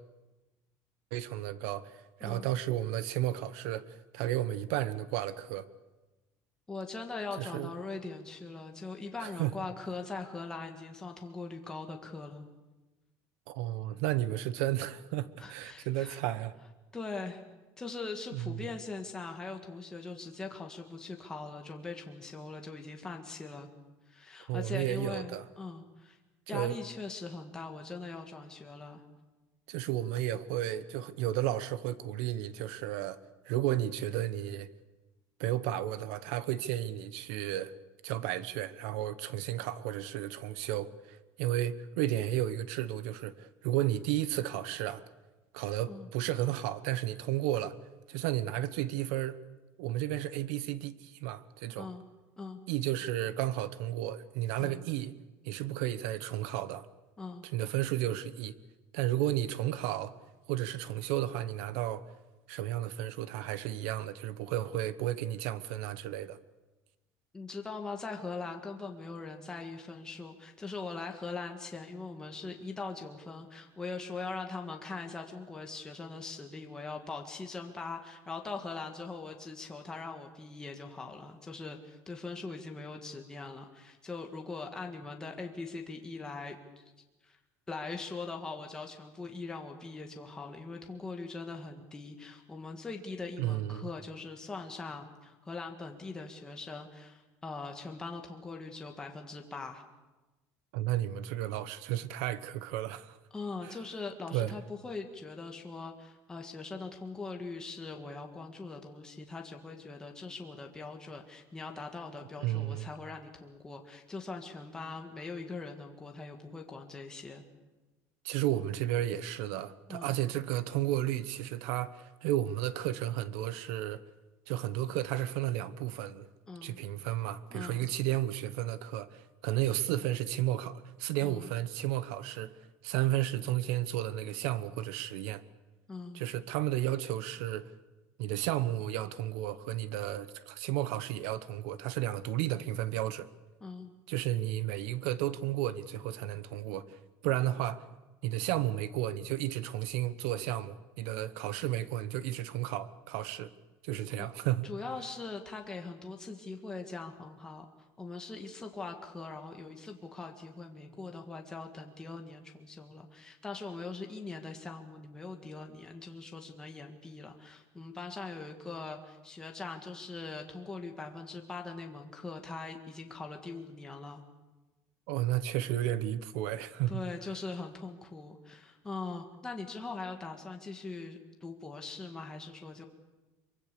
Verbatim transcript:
非常的高。然后当时我们的期末考试，他给我们一半人都挂了科，我真的要转到就是瑞典去了，就一半人挂科，在荷兰已经算通过率高的科了。哦，那你们是真的真的惨啊。对，就是是普遍嗯，现象，还有同学就直接考试不去考了，准备重修了，就已经放弃了。而我们也且因为有的，嗯压力就确实很大，我真的要转学了。就是我们也会，就有的老师会鼓励你，就是如果你觉得你没有把握的话，他会建议你去交白卷，然后重新考或者是重修。因为瑞典也有一个制度，就是如果你第一次考试啊考得嗯不是很好，但是你通过了，就算你拿个最低分儿我们这边是 A B C D E 嘛，这种 嗯嗯 E 就是刚好通过，你拿了个 嗯 E，你是不可以再重考的，就嗯你的分数就是 E。但如果你重考或者是重修的话，你拿到什么样的分数，它还是一样的，就是不会会不会给你降分啊之类的。你知道吗？在荷兰根本没有人在意分数。就是我来荷兰前，因为我们是一到九分，我也说要让他们看一下中国学生的实力，我要保七争八。然后到荷兰之后，我只求他让我毕业就好了，就是对分数已经没有执念了。就如果按你们的 A B C D E 来来说的话，我只要全部 E 让我毕业就好了，因为通过率真的很低。我们最低的一门嗯，课就是算上荷兰本地的学生。呃，全班的通过率只有百分之八。啊那你们这个老师真是太苛刻了。嗯，就是老师他不对，会觉得说，呃，学生的通过率是我要关注的东西，他只会觉得这是我的标准，你要达到我的标准，我才嗯，会让你通过。就算全班没有一个人能过，他也不会管这些。其实我们这边儿也是的，它而嗯且这个通过率其实它，因为我们的课程很多是，就很多课它是分了两部分去嗯评分嘛。比如说一个嗯七点五学分的课，可能有四分是期末考，四点五嗯分期末考试，三分是中间做的那个项目或者实验。嗯就是他们的要求是你的项目要通过和你的期末考试也要通过，它是两个独立的评分标准。嗯就是你每一个都通过，你最后才能通过。不然的话，你的项目没过，你就一直重新做项目；你的考试没过，你就一直重考考试，就是这样。主要是他给很多次机会，这样很好。我们是一次挂科，然后有一次补考机会，没过的话就要等第二年重修了。但是我们又是一年的项目，你没有第二年，就是说只能延毕了。我们班上有一个学长，就是通过率百分之八的那门课，他已经考了第五年了。哦，那确实有点离谱哎。对，就是很痛苦。嗯，那你之后还有打算继续读博士吗？还是说就？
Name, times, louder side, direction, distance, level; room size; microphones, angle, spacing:
voice 1, 1.1-5.6 7.4-7.7 9.2-9.5 13.5-16.5 18.3-18.6 24.5-25.4 26.5-26.8 29.7-33.2 33.4-34.7 35.4-37.7 38.0-45.0 45.5-47.8 48.1-49.4 49.8-51.9 52.7-55.1 55.4-56.9 57.4-58.5 58.9-60.1 60.5-62.1 62.5-66.4 93.4-93.9 100.7-103.2 103.6-103.7 104.3-104.5 112.4-112.9 118.2-124.0 124.5-126.3 126.6-135.4 136.1-137.7 138.2-143.3 144.1-147.8 148.2-153.5 153.8-154.7 175.1-177.0, right 13 dB, 85° right, 1.2 m, -33 dB
voice 2, 6.7-12.5 15.4-16.2 16.9-17.4 17.8-23.7 24.1-26.2 26.5-29.0 45.9-46.1 51.7-52.0 52.4-52.6 54.6-54.8 57.2-57.5 67.3-86.8 87.2-87.4 87.7-99.8 103.3-117.4 119.9-120.2 126.5-126.8 127.5-127.9 131.2-131.5 135.9-136.2 143.6-143.9 154.2-154.3 154.6-157.7 158.0-174.2 176.9-182.9, left 3 dB, 10° left, 1.7 m, -42 dB
24.0 x 23.5 x 6.9 m
cardioid pair, 175°, 7 cm